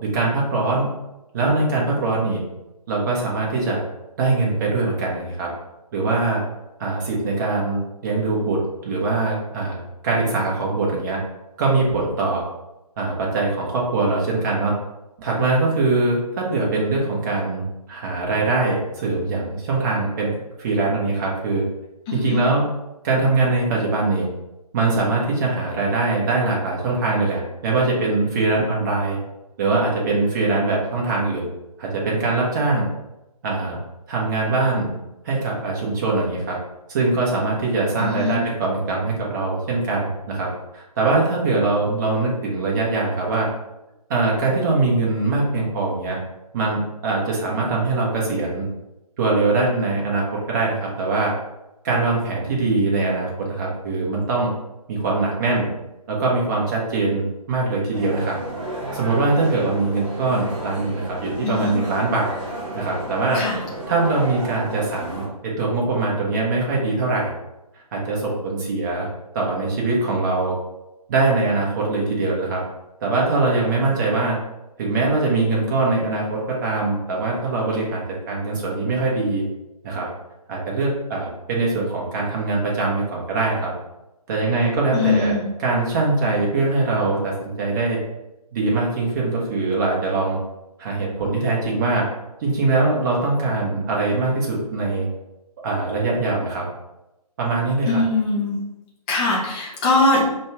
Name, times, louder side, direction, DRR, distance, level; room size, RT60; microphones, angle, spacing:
voice 1, 0.0-0.9 1.3-2.4 2.9-3.8 4.2-5.5 5.9-6.4 6.8-11.2 11.6-12.5 13.0-14.7 15.2-21.7 22.1-22.6 23.0-24.3 24.7-29.2 29.6-31.5 31.8-32.9 33.4-33.8 34.1-34.9 35.2-36.6 36.9-43.5 44.1-46.2 46.5-48.7 49.2-51.3 51.8-54.5 54.9-55.7 56.1-58.4 58.9-62.3 62.7-63.5 63.9-67.3 67.9-69.1 69.3-70.5 71.1-72.6 73.0-74.4 74.8-79.4 79.8-80.1 80.5-83.7 84.3-85.3 85.6-88.0 88.5-90.4 90.8-92.0 92.4-95.1 95.6-96.6 97.4-98.0, right 3 dB, 30° right, -3 dB, 1.0 m, -22 dB
voice 2, 22.1-22.5 38.0-38.4 61.4-61.8 63.3-63.6 84.9-85.5 97.9-98.6 99.1-100.3, left 3 dB, 10° left, -5 dB, 0.3 m, -21 dB
sound 1, 57.9-65.3, right 1 dB, 50° right, 1.4 m, -33 dB
5.2 x 2.4 x 2.9 m, 0.94 s
figure-of-eight pair, 145°, 20 cm